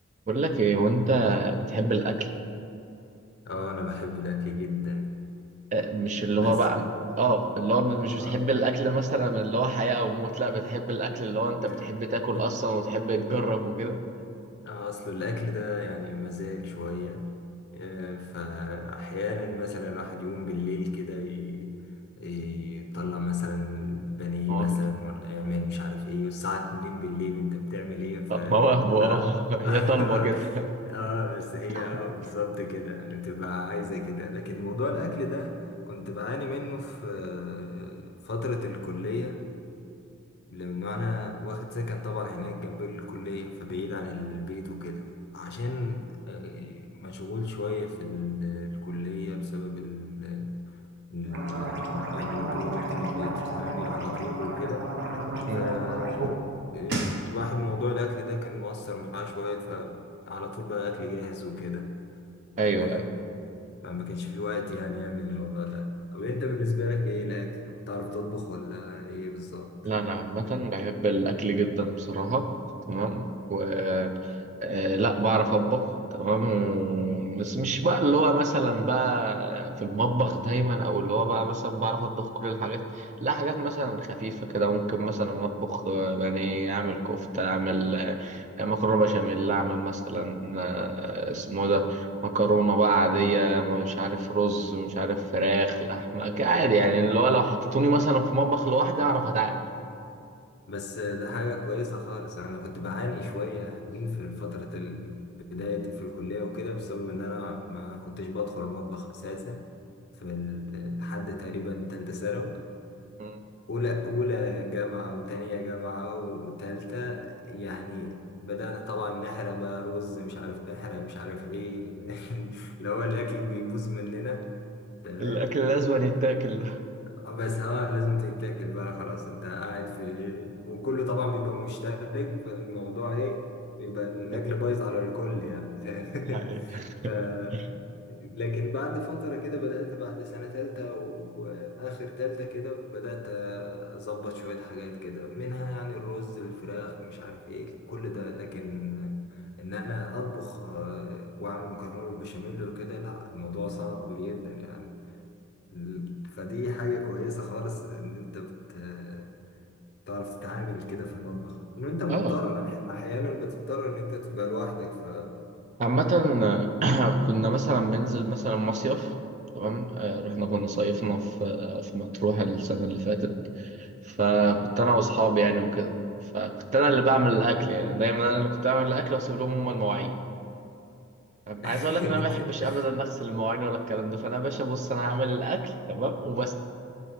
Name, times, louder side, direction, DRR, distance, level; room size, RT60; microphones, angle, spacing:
voice 1, 0.3-2.3 5.7-6.8 7.2-14.0 24.5-24.7 28.3-30.3 31.7-31.9 55.5-55.7 62.6-63.0 69.8-72.4 72.9-74.1 74.6-99.6 113.2-113.4 125.2-126.8 136.3-137.1 162.1-162.4 165.8-169.1 169.5-176.0 176.3-180.1 181.5-186.5, right 2 dB, 35° right, 6 dB, 0.5 m, -26 dB
voice 2, 3.5-5.1 6.4-6.6 8.1-8.4 11.5-11.8 12.3-12.5 14.6-17.3 17.7-21.8 22.2-29.3 29.6-30.5 30.9-35.6 35.9-39.4 40.5-45.1 45.3-50.6 51.1-54.9 55.5-56.4 56.7-60.0 60.3-61.9 62.6-63.1 63.8-69.7 73.1-73.2 100.7-105.2 105.5-109.6 110.2-112.6 113.7-124.5 125.0-125.5 127.2-133.4 133.8-137.7 138.1-149.2 149.6-154.9 155.7-159.3 160.1-165.4 170.7-170.9 174.4-174.6 181.6-182.9, left 3 dB, 55° left, 5 dB, 0.5 m, -33 dB
sound 1, 51.2-56.3 56.6-57.2, right 1 dB, 55° right, 0.8 m, -32 dB
11.0 x 4.0 x 4.5 m, 2.6 s
head